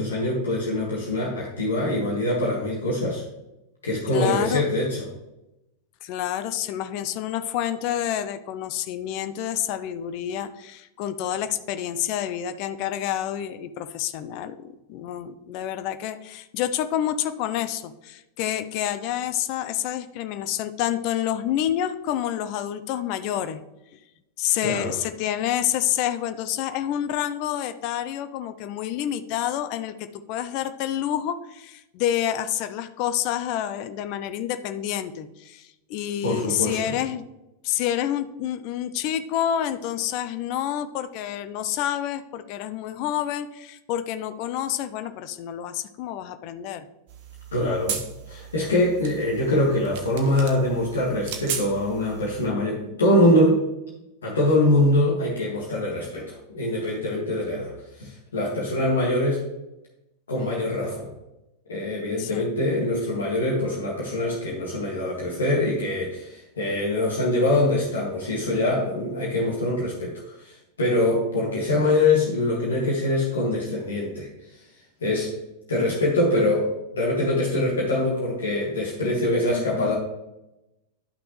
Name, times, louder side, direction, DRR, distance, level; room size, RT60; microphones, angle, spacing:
voice 1, 0.0-3.2 3.8-5.1 24.6-25.0 36.2-37.0 47.5-48.0 48.3-53.7 54.2-59.4 60.3-61.1 61.7-74.6 75.0-75.3 75.7-80.0, left 1 dB, 70° left, -4 dB, 1.8 m, -24 dB
voice 2, 4.1-4.6 6.0-23.6 24.4-37.2 37.6-46.9 62.2-62.5 79.5-79.9, left 11 dB, 45° left, 11 dB, 0.6 m, -28 dB
sound 1, 47.1-52.5, right 8 dB, 50° right, 1.0 m, -36 dB
11.5 x 6.0 x 3.1 m, 0.93 s
figure-of-eight pair, 90°, 0 cm